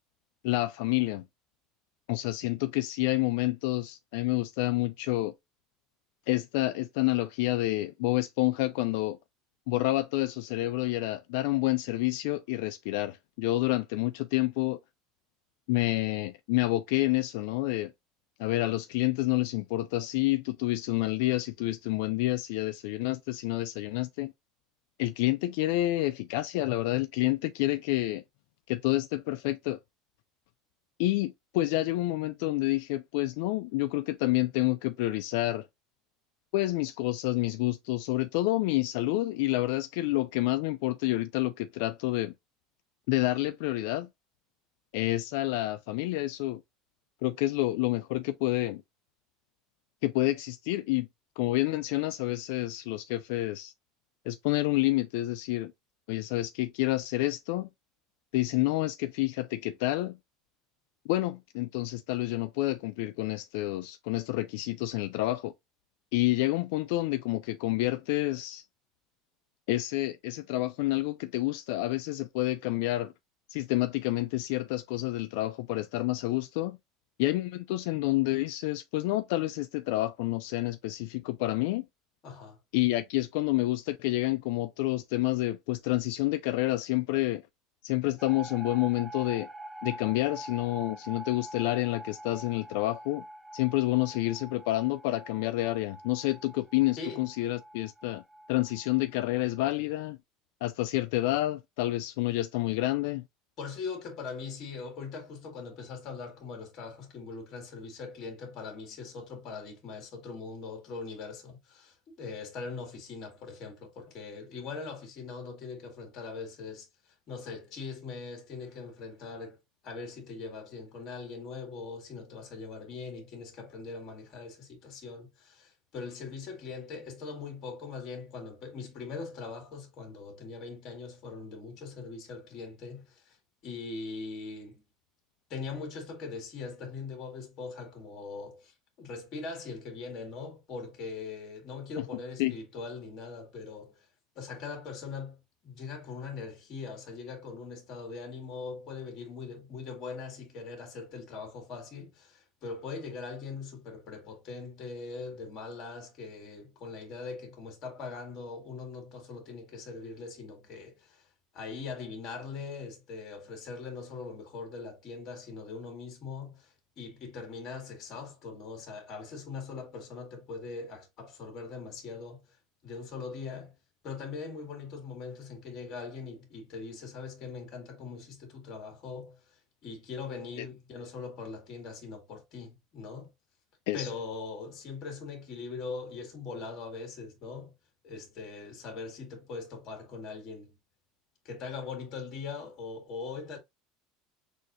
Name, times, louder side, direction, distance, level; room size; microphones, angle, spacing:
voice 1, 0.4-1.3 2.1-5.3 6.3-9.2 9.7-14.8 15.7-17.9 18.4-24.3 25.0-28.2 28.7-29.8 31.0-35.7 36.5-42.3 43.1-44.1 44.9-46.6 47.2-48.8 50.0-51.1 51.4-53.7 54.3-55.7 56.1-57.7 58.3-60.2 61.1-65.5 66.1-68.6 69.7-73.1 73.5-76.8 77.2-81.8 82.7-87.4 87.8-89.5 89.8-93.2 93.5-98.2 98.5-100.2 100.6-103.2 142.4-142.5 180.6-180.7 183.9-184.1, left 17 dB, 70° left, 0.3 m, -28 dB
voice 2, 82.2-82.6 97.0-97.2 103.6-119.6 119.8-133.4 133.6-134.8 135.5-144.1 144.4-161.3 161.5-172.5 172.8-173.7 174.0-179.6 179.8-183.3 183.9-187.7 188.0-190.7 191.5-193.6, left 4 dB, 35° left, 1.8 m, -41 dB
sound 1, 88.2-99.4, right 1 dB, 10° right, 0.4 m, -45 dB
6.3 x 2.7 x 2.5 m
cardioid pair, 170°, 0 cm